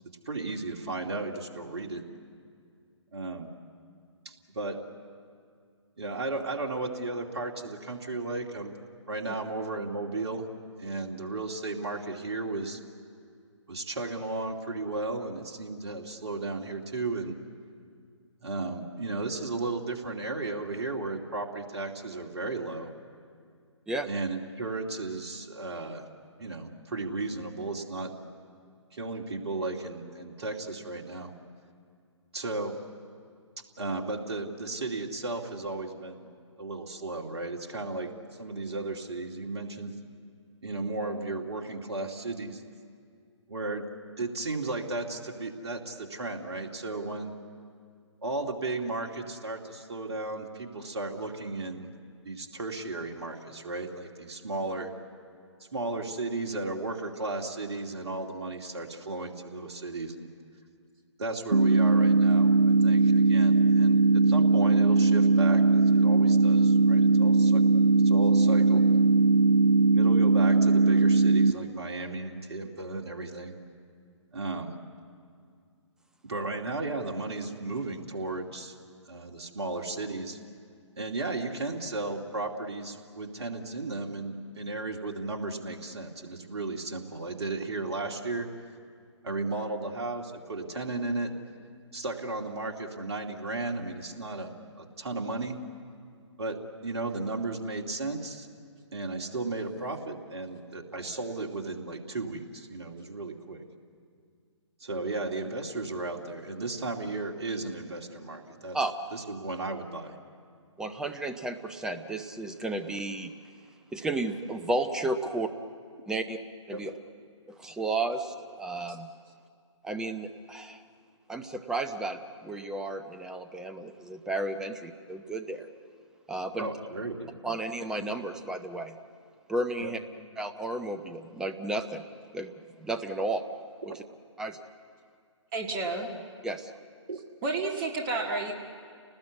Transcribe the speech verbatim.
it's pretty easy to find out. You just go read it. Um, but you know, I don't I don't know what the other parts of the country are like. I'm right now I'm over in Mobile, and the real estate market here was was chugging along pretty well, and it seemed to have slowed down here too. And um, you know, this is a little different area over here where property taxes are very low. Yeah. And insurance is, uh, you know, pretty reasonable. It's not killing people like in, in Texas right now. So, uh, but the, the city itself has always been a little slow, right? It's kind of like some of these other cities you mentioned, you know, more of your working class cities where it seems like that's to be, that's the trend, right? So when all the big markets start to slow down, people start looking in these tertiary markets, right? Like these smaller, smaller cities that are worker class cities, and all the money starts flowing to those cities. And that's where we are right now, I think, again. And at some point it'll shift back, as it always does, right? It's all, it's all a cycle. It'll go back to the bigger cities like Miami and Tampa and everything. Um, but right now, yeah, the money's moving towards uh, the smaller cities. And yeah, you can sell properties with tenants in them in, in areas where the numbers make sense. And it's really simple. I did it here last year. I remodeled the house. I put a tenant in it, stuck it on the market for ninety grand. I mean, it's not a, a ton of money, but you know, the numbers made sense and I still made a profit, and I sold it within like two weeks. You know, it was really quick. So yeah, the investors are out there, and this time of year is an investor market. That's oh, this is when I would buy. one hundred ten percent. This is going to be, it's going to be a vulture quarter. There's going to be claws. Um, I mean, I'm surprised about where you are in Alabama because the barrier of entry is so good there. Uh, but oh, very good. On any of my numbers, by the way, Birmingham yeah. or Mobile, like nothing, like nothing at all, which is surprising. Hey, Joe. Yes. What do you think about, are you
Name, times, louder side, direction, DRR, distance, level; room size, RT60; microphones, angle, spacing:
voice 1, 0.3-2.1 3.1-3.5 4.2-4.8 6.0-8.7 9.1-10.5 10.8-12.8 13.7-17.4 18.4-22.9 24.0-26.1 26.4-28.1 28.9-31.3 32.3-32.8 33.8-36.3 36.6-39.9 40.6-42.6 43.5-43.9 44.2-47.3 48.2-51.9 52.2-54.9 55.7-60.3 61.2-67.6 68.0-68.9 69.9-73.5 74.3-74.8 76.2-78.8 79.1-80.4 81.0-88.5 89.2-91.3 91.9-95.6 96.4-98.5 98.9-103.6 104.8-108.8 109.1-110.2 116.7-116.8 126.6-127.4 129.8-129.9 133.9-134.0 137.1-137.2, right 3 dB, 55° right, 1 dB, 2.6 m, -34 dB
sound 1, 61.5-71.5, right 3 dB, 75° right, 0.7 m, -20 dB
voice 2, 110.8-113.3 113.9-115.5 116.1-116.4 116.7-116.9 117.5-119.1 119.8-120.8 121.3-125.7 126.3-126.7 127.4-129.0 129.5-130.0 130.4-132.0 132.3-133.4 133.8-133.9 134.4-134.6 136.4-136.7, right 2 dB, 5° right, 9 dB, 0.7 m, -33 dB
voice 3, 135.5-136.2 137.4-138.5, right 3 dB, 25° right, 1 dB, 1.7 m, -30 dB
29.5 x 19.5 x 8.4 m, 2.2 s
figure-of-eight pair, 135°, 16 cm